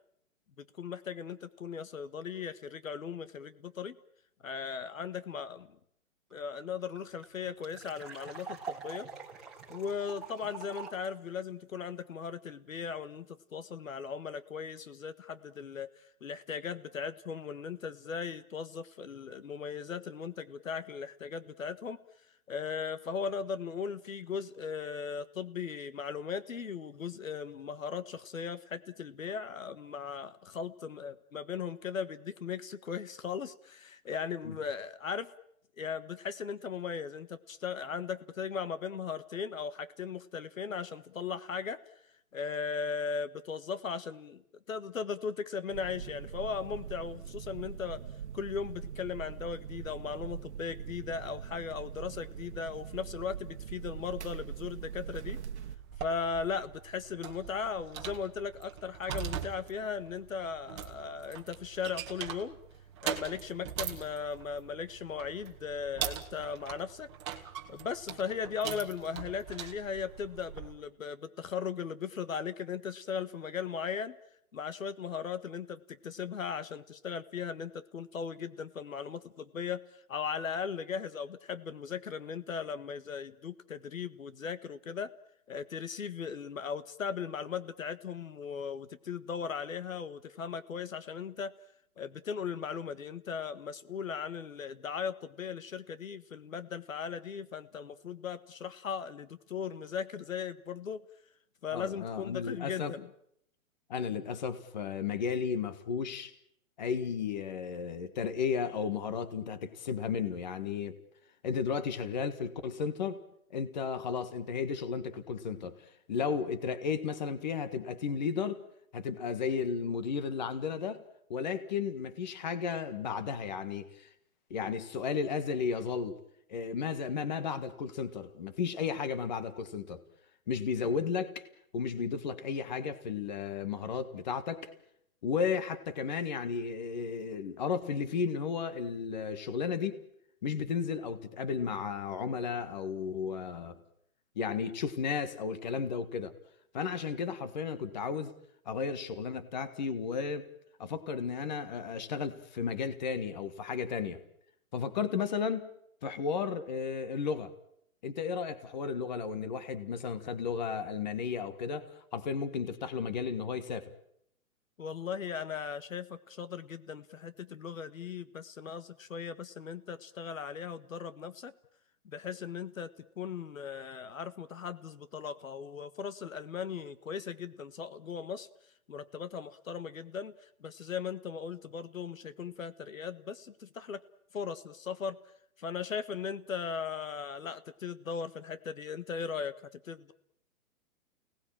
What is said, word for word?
بتكون محتاج ان انت تكون يا صيدلي يا خريج علوم يا خريج بيطري. آه، عندك مع آه، نقدر نقول خلفية كويسة عن المعلومات الطبية. وطبعا زي ما انت عارف لازم تكون عندك مهارة البيع، وان انت تتواصل مع العملاء كويس، وازاي تحدد ال... الاحتياجات بتاعتهم، وان انت ازاي توظف المميزات المنتج بتاعك للاحتياجات بتاعتهم. آه، فهو نقدر نقول في جزء آه، طبي معلوماتي، وجزء مهارات شخصية في حتة البيع، مع خلط م- ما بينهم كده بيديك ميكس كويس خالص. يعني م- عارف، يعني بتحس ان انت مميز، انت بتشتغل عندك بتجمع ما بين مهارتين او حاجتين مختلفين عشان تطلع حاجة آه، بتوظفها عشان تقدر تقدر تقول تكسب منها عيش يعني. فهو ممتع، وخصوصا ان انت كل يوم بتتكلم عن دواء جديد او معلومة طبية جديدة او حاجة او دراسة جديدة، وفي نفس الوقت بتفيد المرضى اللي بتزور الدكاترة دي. فلا بتحس بالمتعة. وزي ما قلت لك اكتر حاجة ممتعة فيها ان انت آه، انت في الشارع طول اليوم، آه، مالكش مكتب، ما- ما- مالكش مواعيد، آه، انت مع نفسك بس. فهي دي اغلب المؤهلات اللي ليها. هي بتبدأ بال- ب- بالتخرج اللي بيفرض عليك ان انت تشتغل في مجال معين، مع شوية مهارات اللي انت بتكتسبها عشان تشتغل فيها، ان انت تكون قوي جدا في المعلومات الطبية، او على الاقل جاهز او بتحب المذاكرة، ان انت لما يز- يدوك تدريب وتذاكر وكده آه، تريسيف الم- او تستقبل المعلومات بتاعتهم و- وتبتدي تدور عليها وتفهمها كويس، عشان انت بتنقل المعلومة دي. انت مسؤول عن الدعاية الطبية للشركة دي في المادة الفعالة دي، فانت المفروض بقى بتشرحها لدكتور مذاكر زيك برضه، اه فلازم اه تكون انا دقيق للاسف جدا. انا للاسف آه، مجالي ما فيهوش اي آه، ترقيه او مهارات انت هتكتسبها منه يعني. انت دلوقتي شغال في الكول سنتر، انت خلاص انت هي دي شغلانتك الكول سنتر. لو اترقيت مثلا فيها هتبقى تيم ليدر، هتبقى زي المدير اللي عندنا ده، ولكن مفيش حاجه بعدها يعني. يعني السؤال الازلي يظل آه، ماذا ما ما بعد الكول سنتر؟ مفيش اي حاجه ما بعد الكول سنتر. مش بيزود لك ومش بيضيف لك اي حاجه في المهارات بتاعتك. وحتى كمان يعني آه، القرف اللي فيه ان هو الشغلانه دي مش بتنزل او تتقابل مع عملاء او آه، يعني تشوف ناس او الكلام ده وكده. فانا عشان كده حرفيا انا كنت عاوز اغير الشغلانه بتاعتي وافكر ان انا اشتغل في مجال تاني او في حاجه تانية. ففكرت مثلا في حوار آه، اللغه. انت ايه رايك في حوار اللغه؟ لو ان الواحد مثلا خد لغه المانيه او كده، حرفيا ممكن تفتح له مجال ان هو يسافر. والله انا شايفك شاطر جدا في حتة اللغة دي، بس ناقصك شوية بس ان انت تشتغل عليها وتدرب نفسك، بحيث ان انت تكون آه، عارف متحدث بطلاقة. وفرص الالماني كويسة جدا سواء جوه مصر، مرتباتها محترمة جدا، بس زي ما انت ما قلت برضو مش هيكون فيها ترقيات، بس بتفتح لك فرص للسفر. فانا شايف ان انت لا تبتدي تدور في الحتة دي. انت ايه رأيك؟ هتبتدي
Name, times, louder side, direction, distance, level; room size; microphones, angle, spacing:
voice 1, 0.6-3.9 4.4-5.7 6.3-9.1 9.7-22.0 22.5-35.3 35.8-41.9 42.3-44.4 44.7-48.0 48.3-55.4 56.0-62.6 63.0-67.1 67.7-74.1 74.5-85.1 85.5-91.5 92.0-101.0 101.6-103.1 164.8-171.5 172.0-178.5 178.9-184.0 184.3-185.2 185.6-190.1, left 6 dB, 70° left, 1.6 m, -38 dB
sound 1, 6.3-6.4 6.6-6.7 7.0-11.1, right 6 dB, ahead, 4.0 m, -45 dB
sound 2, 45.7-55.8, right 8 dB, 55° right, 1.7 m, -42 dB
sound 3, 55.7-70.7, right 10 dB, 20° right, 1.8 m, -42 dB
voice 2, 101.7-102.9 103.9-106.3 106.8-111.0 111.4-113.2 113.5-118.6 118.9-121.0 121.3-124.1 124.5-126.2 126.5-130.0 130.5-131.4 131.7-134.7 135.2-140.0 140.4-143.8 144.3-146.3 146.7-148.3 148.6-150.5 150.8-154.2 154.7-155.7 156.0-157.5 158.0-163.9, left 6 dB, 30° left, 1.7 m, -34 dB
29.5 x 19.0 x 8.9 m
hypercardioid pair, 175°, 42 cm